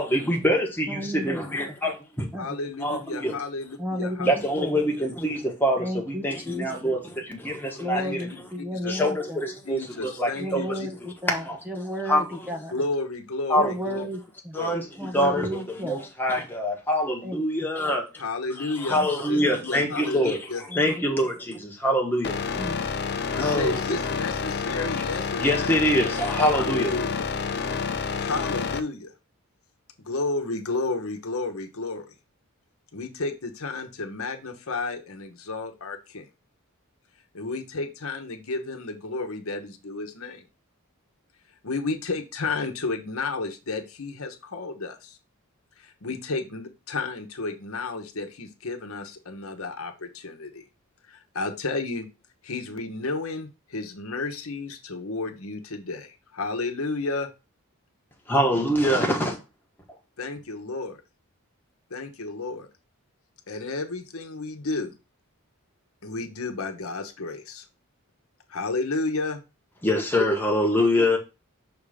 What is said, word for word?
We better see you sitting in the bed. Hallelujah. Hallelujah. That's the only way we can please the Father. So we thank you now, Lord, that you've given us an identity. You showed us what it's supposed to look like. You know what it's supposed to look. Glory, glory. Sons and daughters of the Most High God. Hallelujah. Hallelujah. Hallelujah. Thank you, Lord. Thank you, Lord Jesus. Hallelujah. Yes, it is. Hallelujah. Hallelujah. Glory, glory, glory, glory. We take the time to magnify and exalt our King. And we take time to give him the glory that is due his name. We, we take time to acknowledge that he has called us. We take time to acknowledge that he's given us another opportunity. I'll tell you, he's renewing his mercies toward you today. Hallelujah. Hallelujah. Thank you, Lord. Thank you, Lord. And everything we do, we do by God's grace. Hallelujah. Yes, sir. Hallelujah.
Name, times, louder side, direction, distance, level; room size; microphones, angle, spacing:
voice 1, 0.0-2.2 2.8-3.3 4.2-7.0 7.3-8.3 8.9-10.8 11.3-11.6 12.1-12.2 13.5-13.7 14.5-14.8 15.1-18.1 18.9-20.4 20.7-22.3 23.3-23.8 25.4-26.9 58.3-59.4 69.8-71.2, equal, 10° left, 1.2 m, -24 dB
voice 2, 0.9-1.5 2.3-2.5 3.8-4.8 5.8-6.9 7.8-9.5 10.4-11.0 11.2-12.7 13.6-14.6 15.0-16.0 17.2-17.7 18.9-19.1 19.4-19.5 20.7-20.8 22.5-22.8, equal, 10° right, 0.8 m, -33 dB
voice 3, 2.4-4.3 7.9-8.3 8.6-9.0 9.6-10.9 12.7-14.1 14.5-14.8 18.2-20.6 23.3-26.2 26.5-27.6 28.2-29.2 30.0-32.2 32.9-36.3 37.1-40.5 41.4-45.2 45.7-50.6 51.0-52.1 52.4-57.3 60.2-61.0 61.9-62.7 63.5-64.9 66.0-67.7 68.5-69.4, left 3 dB, 70° left, 1.0 m, -32 dB
sound 1, 22.2-28.8, left 5 dB, 50° left, 0.6 m, -29 dB
6.1 x 3.6 x 4.9 m
head